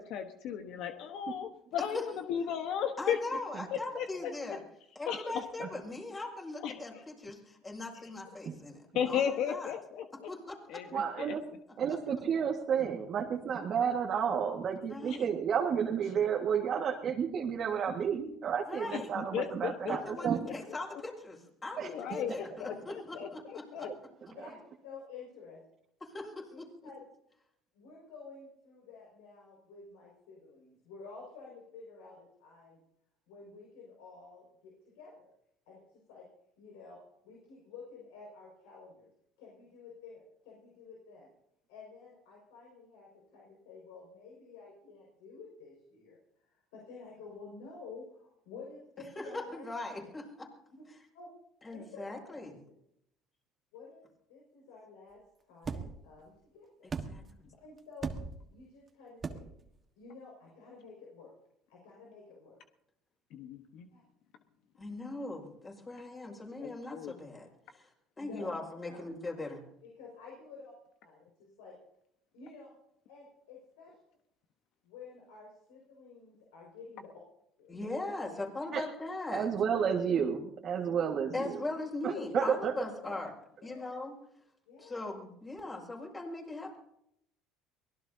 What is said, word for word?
attached to it. You're like, oh, but I'm gonna be there. I know, I gotta be there. Everybody's there but me. How can I look at that pictures and not see my face in it? Oh my God. Well, and it's, and it's the purest thing. Like, it's not bad at all. Like, you, you think y'all are gonna be there. Well, y'all don't, you can't be there without me, or I can't miss out on what's about to happen. The one that takes all the pictures. I need to be there. That's so interesting. We're going through that now with my siblings. We're all trying to figure out a time when we can all get together. And it's just like, you know, we keep looking at our calendars. Can we do it there? Can we do it then? And then I finally had to kind of say, well, maybe I can't do it this year. But then I go, well, no, what if this is right. Exactly. What if this is our last time um, together? Exactly. And so you just kind of think, you know, I gotta make it work. I gotta make it work. Mm-hmm. I know. That's where I am. So maybe I'm not so bad. Thank no, you all for making me feel better. Because I do it all the time. It's just like, you know, and especially when our siblings are getting old. Yes, I thought about that. As well as you. As well as As you. well as me. All of us are, you know. Yeah. So, yeah, so we got to make it happen.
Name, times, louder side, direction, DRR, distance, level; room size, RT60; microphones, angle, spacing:
voice 1, 0.0-3.2 4.0-4.1 4.5-4.6 5.1-5.4 6.6-7.0 8.9-10.3 10.7-11.3 15.1-15.2 19.1-20.5 21.9-22.3 22.6-23.9 63.3-63.9 66.6-67.1, left 8 dB, 65° left, 6 dB, 1.2 m, -35 dB
voice 2, 3.0-4.6 4.9-9.7 10.3-10.8 14.8-15.3 18.7-19.1 19.9-23.9 26.0-26.7 49.2-50.5 51.6-52.5 57.1-57.2 64.8-67.9 68.2-69.6 77.7-79.5 81.3-83.3 83.6-84.2 84.8-86.8, left 2 dB, 25° left, 0 dB, 6.2 m, -40 dB
voice 3, 10.9-11.4 11.8-20.4 21.8-21.9 78.7-78.8 79.3-81.5 82.0-82.7, right 7 dB, 50° right, 0 dB, 1.8 m, -31 dB
voice 4, 24.3-25.6 26.5-27.1 27.7-32.8 33.3-35.3 35.7-36.3 36.6-39.1 39.4-41.3 41.7-50.1 51.1-51.3 51.7-52.4 53.7-54.0 54.3-55.2 55.5-57.0 57.6-58.1 58.5-59.5 60.0-61.3 61.7-62.6 63.9-64.0 68.2-68.5 68.9-69.0 69.8-70.6 71.0-71.8 72.3-72.7 73.1-73.9 74.8-77.1 77.6-77.8 78.3-78.4 79.6-79.7 80.3-80.4 82.1-82.4 83.0-83.2 83.6-83.8 84.7-85.0, left 4 dB, 90° left, -2 dB, 5.5 m, -51 dB
Hits with Belt, 55.7-56.0 56.9-57.4 58.0-58.5 59.2-59.6, right 4 dB, 30° right, 1.4 m, -38 dB
24.0 x 18.0 x 2.8 m, 0.76 s
supercardioid pair, 95°, 0 cm